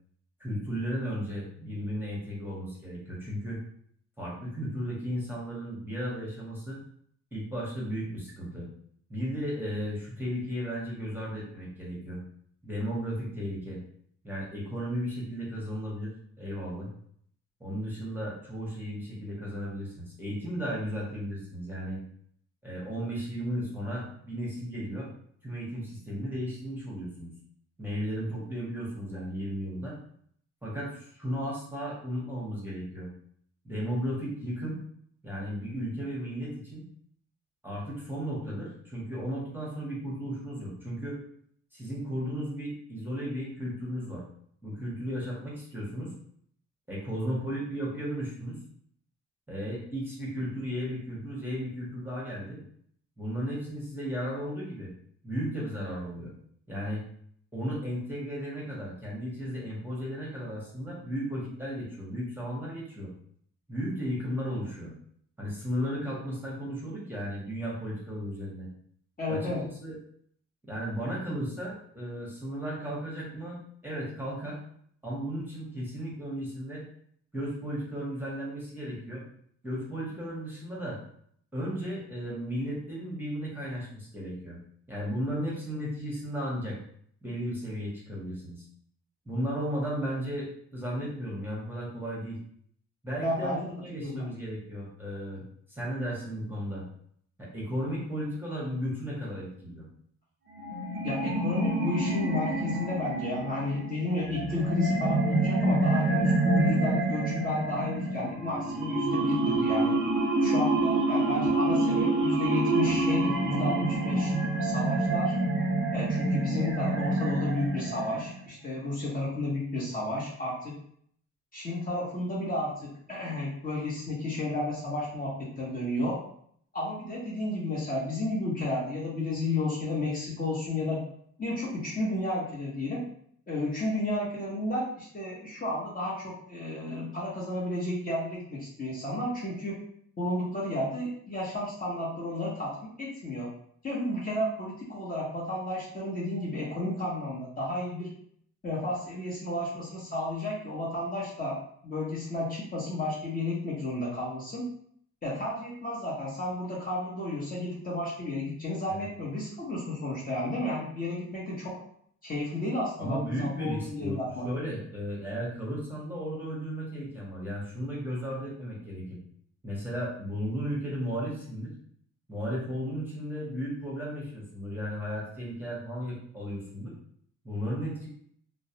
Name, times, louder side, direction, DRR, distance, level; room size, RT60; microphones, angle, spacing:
voice 1, 0.4-3.6 4.2-6.8 7.3-8.7 9.1-12.2 12.6-13.8 14.2-16.1 16.4-16.9 17.6-22.0 22.6-25.1 25.4-27.3 27.8-30.0 30.6-33.1 33.6-34.8 35.2-36.9 37.6-41.2 41.7-44.2 44.6-46.1 46.9-48.6 49.5-52.6 53.2-54.9 55.2-56.3 56.7-57.0 57.5-63.1 63.7-64.9 65.4-68.7 69.3-69.5 69.8-69.9 70.7-74.6 75.0-76.9 77.3-79.2 79.6-81.0 81.5-84.6 84.9-86.8 87.2-88.6 89.3-92.4 93.0-96.8 97.4-99.9 158.9-159.1 163.0-164.2 164.4-169.2 169.6-171.7 172.3-176.9 177.4-178.1, equal, 5° right, -5 dB, 0.8 m, -35 dB
voice 2, 69.2-69.6 93.2-94.3 101.0-110.0 110.4-114.3 114.6-115.4 115.9-120.7 121.5-126.2 126.7-131.0 131.4-133.0 133.5-139.8 140.2-143.5 143.8-148.1 148.6-151.6 151.8-154.7 155.2-161.8 162.2-164.5, left 2 dB, 30° left, -5 dB, 0.8 m, -32 dB
sound 1, 100.5-118.5, right 2 dB, 40° right, 0.5 m, -27 dB
2.3 x 2.0 x 2.8 m, 0.64 s
cardioid pair, 90°, 30 cm